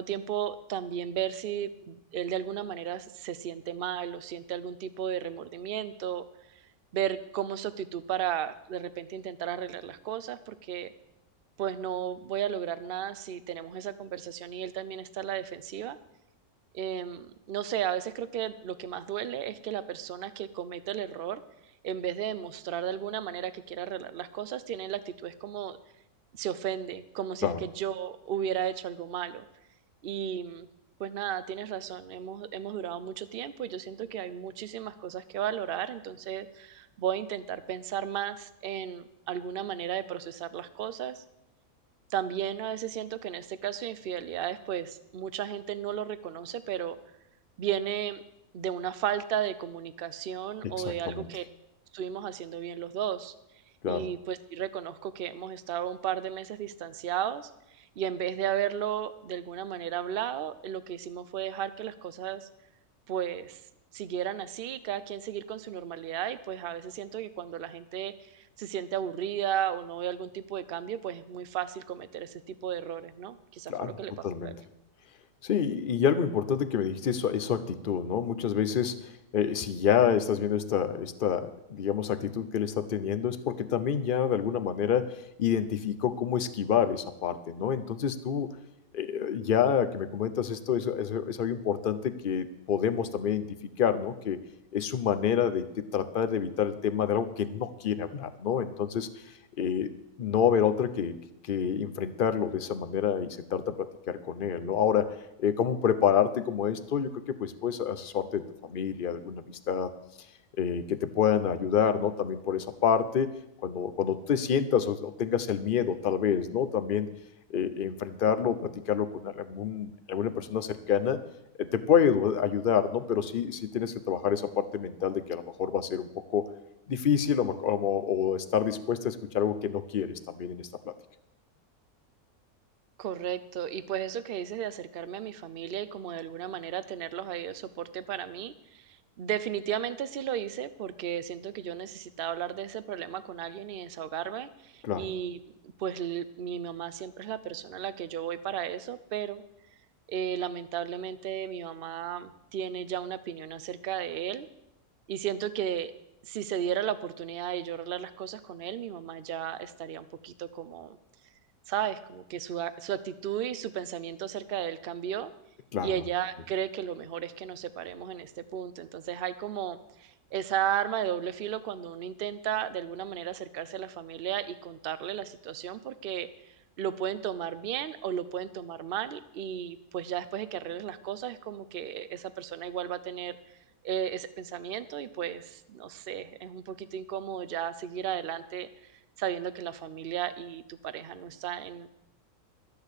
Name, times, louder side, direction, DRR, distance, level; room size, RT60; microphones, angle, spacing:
voice 1, 0.0-6.2 6.9-10.9 11.6-16.0 16.7-21.4 21.8-25.8 26.4-29.4 30.0-30.7 31.0-41.2 42.1-47.0 47.6-48.2 48.5-51.4 51.9-53.3 53.9-62.5 63.1-63.6 63.9-74.1 74.4-74.5 133.0-149.4 150.1-154.5 155.1-155.9 156.2-161.0 161.7-165.3 165.8-183.4 183.8-188.7 189.2-191.9, right 10 dB, 55° right, 14 dB, 0.6 m, -34 dB
voice 2, 50.6-51.3 53.8-54.1 73.7-74.5 75.4-88.5 88.9-94.4 94.7-99.9 100.2-101.2 101.4-109.9 110.6-113.3 113.6-117.1 117.5-121.2 121.6-126.5 126.9-130.9 144.8-145.1 165.7-166.0, left 8 dB, 50° left, 12 dB, 0.7 m, -28 dB
12.5 x 6.9 x 8.2 m, 0.86 s
omnidirectional pair, 1.6 m